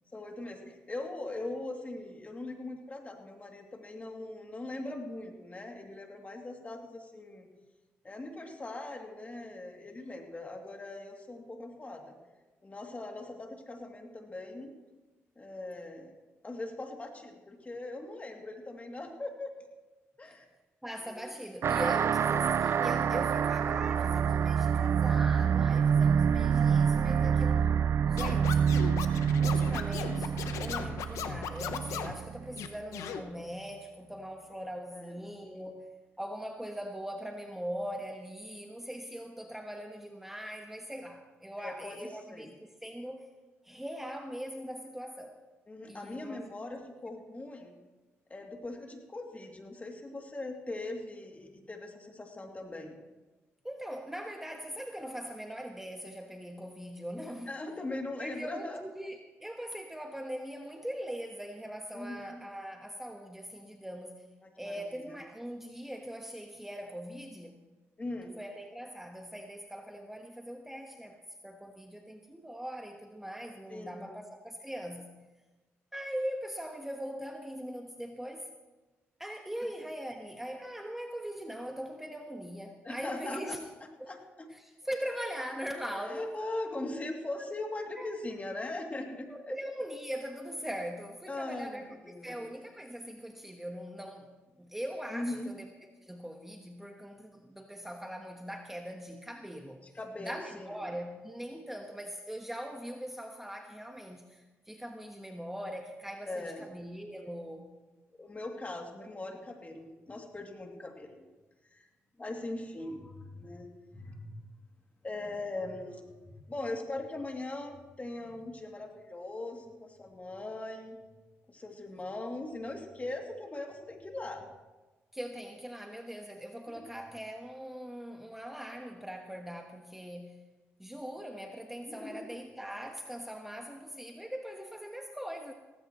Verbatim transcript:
São oito meses. Eu, eu, assim, eu não ligo muito para data. Meu marido também não, não lembra muito, né? Ele lembra mais das datas, assim, é aniversário, né? Ele lembra. Agora, eu sou um pouco avoada. Nossa, a nossa data de casamento também, é, às vezes passa batido, porque eu não lembro, ele também não. Passa batido. E antes, assim, eu, eu ficava, ah, fizemos um mês de casado, ai, fizemos um mês disso, um mês daquilo. Gente, ultimamente, eu não lembro de nada. Eu não sei, eu acho que eu tô precisando ir no médico, tomar um floralzinho, alguma coisa boa pra memória ali. Não sei se eu tô trabalhando demais, mas sei lá. Eu, É, pode eu acabei ser. esquecendo real mesmo da situação. Uhum. A E, minha nossa, memória ficou ruim, é, depois que eu tive Covid. Não sei se você teve e teve essa sensação também. então, na verdade, você sabe que eu não faço a menor ideia se eu já peguei Covid ou não? Ah, eu também não Porque lembro. eu não tive. Eu passei pela pandemia muito ilesa em relação à Uhum. à- à saúde, assim, digamos. Ai, que É, teve maravilha. uma- um dia que eu achei que era Covid, foi Hum. até engraçado. Eu saí da escola e falei, vou ali fazer o teste, né? Porque se for Covid eu tenho que ir embora e tudo mais, não dá pra Sim. passar com as crianças. E o pessoal me vê voltando quinze minutos depois. Ah, e aí, Rayane? Aí, ah, não é Covid, não, eu tô com pneumonia. Aí eu peguei, fui trabalhar normal. Ah, como se fosse uma gripezinha, né? Pneumonia, tá tudo certo. Fui trabalhar Ai, que normal. Isso é a bom. única coisa assim que eu tive. Eu não, não- eu acho que eu Uhum. devo ter tido Covid por conta do, do pessoal falar muito da queda de cabelo. De Da cabelo, sim. memória, nem tanto, mas eu já ouvi o pessoal falar que realmente fica ruim de memória, que cai bastante É, cabelo. o meu caso, memória e cabelo. Nossa, eu perdi muito cabelo. Mas enfim, né? Bom, eu espero que amanhã tenha um dia maravilhoso com a sua mãe, com seus irmãos. E não esqueça que amanhã você tem que ir lá. Que eu tenho que ir lá, meu Deus, eu vou colocar até um, um alarme para acordar, porque juro, minha pretensão era deitar, descansar o máximo possível e depois eu fazer minhas coisas.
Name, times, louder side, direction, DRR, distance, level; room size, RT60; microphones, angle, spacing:
voice 1, 0.1-7.5 8.0-12.1 12.6-14.7 15.4-16.1 16.4-19.5 20.2-20.5 21.0-21.2 21.9-22.1 26.4-27.3 29.4-29.7 34.9-35.2 41.6-42.0 42.3-42.5 45.7-47.8 48.3-53.0 57.5-58.8 61.9-62.4 64.4-65.2 68.0-68.3 73.7-74.1 82.8-83.6 84.1-84.5 86.0-89.5 91.3-92.5 95.1-95.5 99.9-100.8 106.2-106.7 108.2-111.3 111.7-111.9 112.2-114.4 115.0-121.0 121.5-124.5 131.9-132.3, left 2 dB, 30° left, 2 dB, 2.7 m, -40 dB
voice 2, 20.8-27.7 28.1-28.6 29.4-35.9 36.2-43.3 43.6-45.4 45.9-46.5 53.6-57.6 58.2-64.3 64.6-67.6 68.4-75.1 75.9-78.5 79.2-83.6 84.0-84.1 84.5-86.3 86.9-87.0 87.4-87.5 87.9-88.1 89.3-95.7 96.0-99.8 100.2-107.7 125.1-130.4 130.8-135.5, equal, 5° right, 3 dB, 1.3 m, -41 dB
Digital Sound One Shot, 21.6-32.6, right 7 dB, 55° right, 0.3 m, -27 dB
Scratching (performance technique), 28.2-32.2 32.6-33.2, left 8 dB, 85° left, 0.9 m, -37 dB
17.5 x 15.5 x 3.1 m, 1.2 s
cardioid pair, 70°, 5 cm